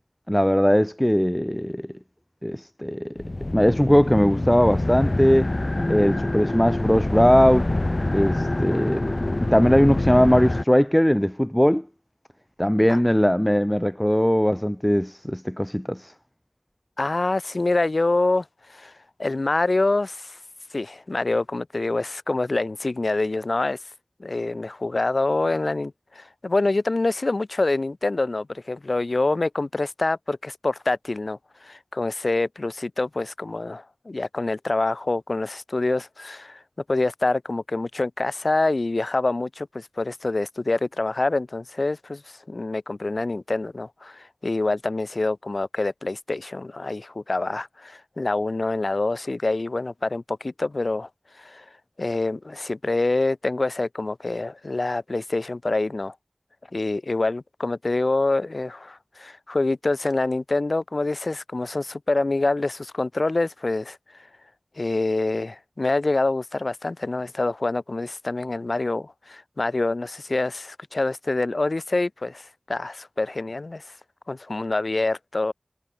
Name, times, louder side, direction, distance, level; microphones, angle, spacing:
voice 1, 0.3-1.9 2.4-3.1 3.5-5.5 5.9-7.7 8.1-9.1 9.4-11.8 12.6-16.1, equal, 10° left, 1.4 m, -20 dB
sound 1, 3.2-10.6, left 2 dB, 50° left, 0.5 m, -25 dB
voice 2, 17.0-18.9 19.2-20.4 20.7-23.8 24.2-36.6 36.9-51.1 51.4-51.6 52.0-56.1 56.7-64.0 64.8-73.9 74.3-75.5, left 2 dB, 85° left, 1.0 m, -26 dB
wide cardioid pair, 40°, 0 cm